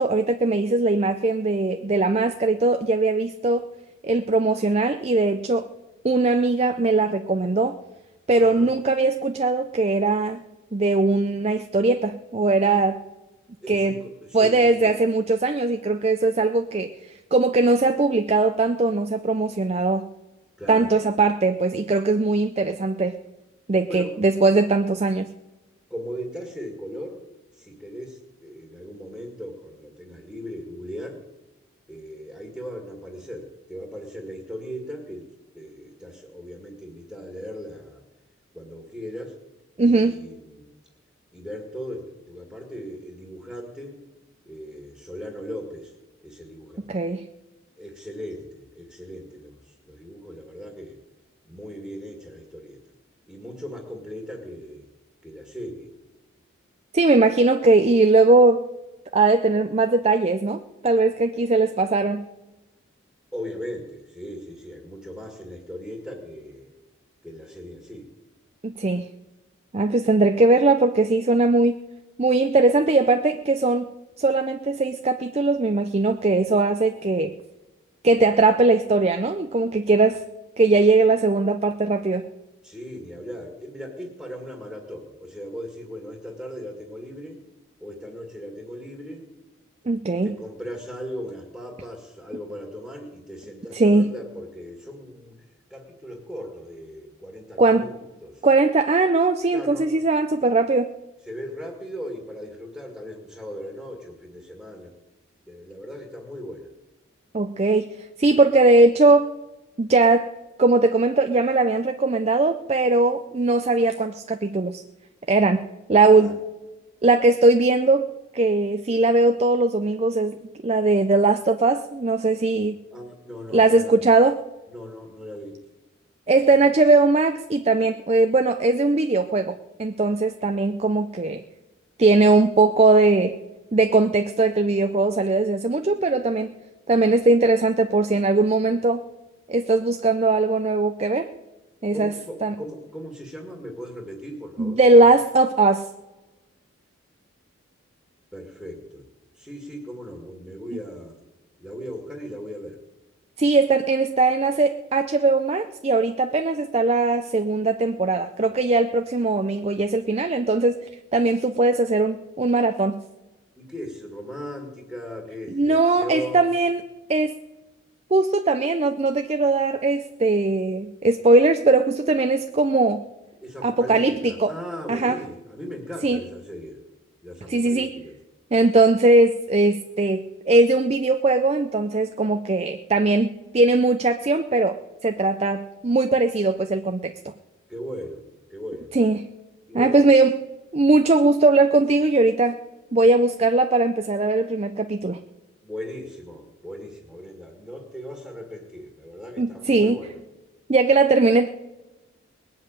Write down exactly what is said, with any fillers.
ahorita que me dices la imagen de, de la máscara y todo, ya había visto el promocional y de hecho una amiga me la recomendó, pero nunca había escuchado que era de una historieta o era que fue desde hace muchos años y creo que eso es algo que como que no se ha publicado tanto, no se ha promocionado tanto Claro. esa parte, pues, y creo que es muy interesante de que Bueno, después de tantos años. como detalle de color, si querés eh, en algún momento, cuando lo tengas libre, googlear, eh, ahí te van a aparecer, te va a aparecer la historieta, que eh, estás obviamente invitada a leerla cuando quieras, Ujú. y, y ver todo, porque aparte el dibujante, eh, Solano López es el Ok. dibujante. Excelente, excelente los, los dibujos, la verdad que muy bien hecha la historieta. Y mucho más completa que, que la serie. Sí, me imagino que, y luego ha de tener más detalles, ¿no? Tal vez que aquí se les pasaron. Obviamente, sí, sí, sí, hay mucho más en la historieta que, que en la serie en sí. Sí. Ah, pues tendré que verla porque sí suena muy, muy interesante. Y aparte que son solamente seis capítulos, me imagino que eso hace que, que te atrape la historia, ¿no? Y como que quieras que ya llegue la segunda parte rápido. Sí, ni hablar. Eh, Mira, es para una maratón. O sea, vos decís, bueno, esta tarde la tengo libre, o esta noche la tengo libre, Ok. te compras algo, unas papas, algo para tomar, y te sentás a Sí. verla porque son capítulos cortos, de cuarenta ¿Cuán- minutos. cuarenta? Ah, no, sí, Ah, entonces sí no, se van súper rápido. se ve rápido y para disfrutar, tal vez un sábado de la noche, un fin de semana. Eh, La verdad que está muy buena. Ok, sí, porque de hecho ya, como te comento, ya me la habían recomendado, pero no sabía cuántos capítulos eran. La, ul- Ah, la que estoy viendo, que sí la veo todos los domingos, es la de The Last of Us. No sé si ah, no, la has no, no la vi. escuchado. No, no, no la vi. Está en H B O Max y también, eh, bueno, es de un videojuego, entonces también como que tiene un poco de, de contexto de que el videojuego salió desde hace mucho, pero también, también está interesante por si en algún momento estás buscando algo nuevo que ver. Esa ¿Cómo, cómo, está. cómo- cómo se llama? ¿Me puedes repetir, por favor? The Last of Us. Perfecto. Sí, sí, cómo no. Me voy a, la voy a buscar y la voy a ver. Sí, está, en- está en hace- H B O Max y ahorita apenas está la segunda temporada. Creo que ya el próximo domingo ya es el final, entonces también tú puedes hacer un, un maratón. ¿Y qué es? ¿Romántica? ¿Qué es? ¿De No, es acción? también, es justo también, no, no te quiero dar este spoilers, pero justo también es como Es apocalíptica. apocalíptico. Ah, Ajá, buenísimo. A mí me encantan esas sí. series, las Sí, sí, apocalípticas. sí. Entonces, este, es de un videojuego, entonces como que también tiene mucha acción, pero se trata muy parecido, pues, el contexto. Qué bueno, qué bueno. Sí. Y Ay, pues bueno, me dio mucho gusto hablar contigo y ahorita voy a buscarla para empezar a ver el primer capítulo. buenísimo, buenísimo, Brenda. No te vas a arrepentir. La verdad que está muy Sí, bueno. ya que la termine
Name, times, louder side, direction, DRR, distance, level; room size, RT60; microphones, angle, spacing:
voice 1, 0.0-3.7 4.0-5.7 6.0-7.8 8.3-10.4 10.7-13.0 13.7-14.0 14.3-16.9 17.3-20.1 20.7-23.2 23.7-25.3 39.8-40.2 46.9-47.3 56.9-58.6 59.1-62.2 68.6-69.1 69.7-71.8 72.2-73.9 74.2-77.3 78.0-80.2 80.6-82.3 89.9-90.3 93.7-94.1 97.6-97.9 98.4-100.9 107.3-109.3 109.8-110.3 110.6-114.8 115.3-116.3 117.0-118.1 118.3-120.4 120.6-122.8 123.5-124.4 126.3-131.4 132.0-133.4 133.7-136.6 136.9-139.0 139.5-141.3 141.8-142.1 142.4-142.5 144.6-145.9 153.4-163.0 165.5-166.8 167.1-167.3 168.1-173.0 173.6-174.5 174.9-175.2 176.0-176.2 177.5-177.9 178.5-184.8 185.0-187.1 188.9-189.3 189.7-190.4 190.7-192.6 192.9-195.2 199.4-200.0 200.7-201.5, right 3 dB, 30° right, 8 dB, 0.4 m, -20 dB
voice 2, 8.4-8.7 13.6-14.9 20.6-21.0 23.9-24.1 25.9-27.2 27.5-31.2 31.9-35.3 35.5-38.0 38.5-39.4 39.8-40.7 41.3-44.0 44.5-45.9 46.2-46.9 47.8-51.0 51.5-52.8 53.3-54.9 55.2-55.9 63.3-66.7 67.2-68.1 82.6-87.4 87.8-89.3 90.2-98.4 99.5-99.9 101.3-104.9 105.5-106.7 116.1-116.4 122.9-124.0 124.7-125.6 141.9-145.0 148.3-149.1 149.3-151.2 151.6-152.8 163.6-166.5 173.4-176.8 177.2-178.1 187.7-188.2 188.5-188.9 189.7-190.1 195.6-200.2, equal, ahead, 1 dB, 2.0 m, -38 dB
19.5 x 7.6 x 9.0 m, 1.1 s
head